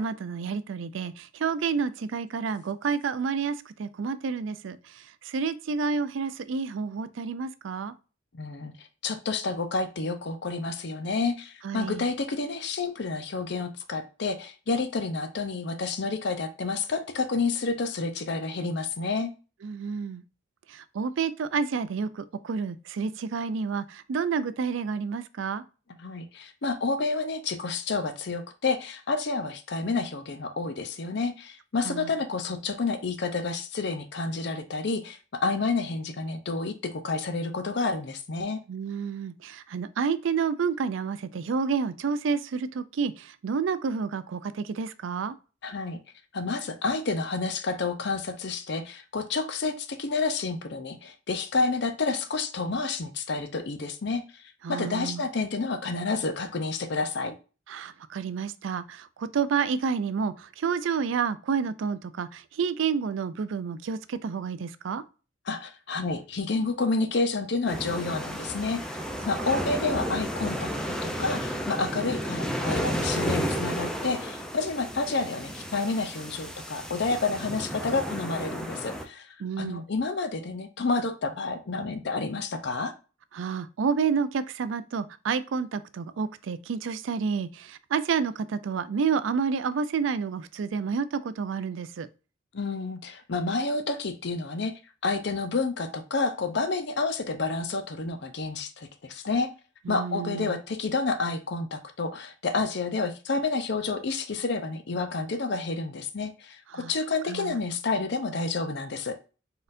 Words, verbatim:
マとのやりとりで表現の違いから誤解が生まれやすくて困ってるんです。すれ違いを減らすいい方法ってありますか？うん、ちょっとした誤解ってよく起こりますよね。まあ、具はい。体的でね、シンプルな表現を使って、やりとりの後に私の理解で合ってますかって確認するとすれ違いが減りますね。うんうん。欧米とアジアでよく起こるすれ違いにはどんな具体例がありますか？はい。まあ、欧米はね、自己主張が強くて、アジアは控えめな表現が多いですよね。まあ、そのたか。め、こう、率直な言い方が失礼に感じられたり、まあ、曖昧な返事がね、同意って誤解されることがあるんですね。うーん。あの相手の文化に合わせて表現を調整するとき、どんな工夫が効果的ですか？はい。まあまず相手の話し方を観察して、こう直接的ならシンプルに、で、控えめだったら少し遠回しに伝えるといいですね。また大事なああ。点っていうのは必ず確認してください。ああ、わかりました。言葉以外にも表情や声のトーンとか非言語の部分も気をつけた方がいいですか？あ、はい。非言語コミュニケーションというのは重要なんですね。まあ、欧米ではアイコンタクトとか、まあ、明るい感じの声で信頼につながって、アジアアジアではね、控えめな表情とか穏やかな話し方が好まれるんです。あの、うん。今まででね、戸惑った場面ってありましたか？ああ、欧米のお客様とアイコンタクトが多くて緊張したり、アジアの方とは目をあまり合わせないのが普通で迷ったことがあるんです。うん、まあ、迷う時っていうのはね、相手の文化とか、こう場面に合わせてバランスを取るのが現実的ですね。うまあ、欧米ではん。適度なアイコンタクト、で、アジアでは控えめな表情を意識すればね、違和感っていうのが減るんですね。こう中ああ、そっ間的なか。ね、スタイルでも大丈夫なんです。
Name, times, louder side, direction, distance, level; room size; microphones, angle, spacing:
voice 1, 0.0-7.9 11.6-12.1 19.6-20.2 20.7-25.6 31.8-32.1 38.7-45.4 54.6-55.2 57.7-65.0 79.4-79.8 83.3-92.1 99.9-100.6 106.7-106.9 107.3-107.6, right 5 dB, 75° right, 0.4 m, -29 dB
voice 2, 8.3-8.7 9.0-19.3 26.0-38.6 45.6-46.0 46.3-54.2 54.7-57.4 65.5-68.8 69.2-79.3 79.6-82.9 92.5-94.7 95.0-99.5 99.9-109.2, left 3 dB, 60° left, 0.6 m, -29 dB
sound 1, 67.7-79.0, equal, 5° left, 0.5 m, -32 dB
4.1 x 3.8 x 2.6 m
head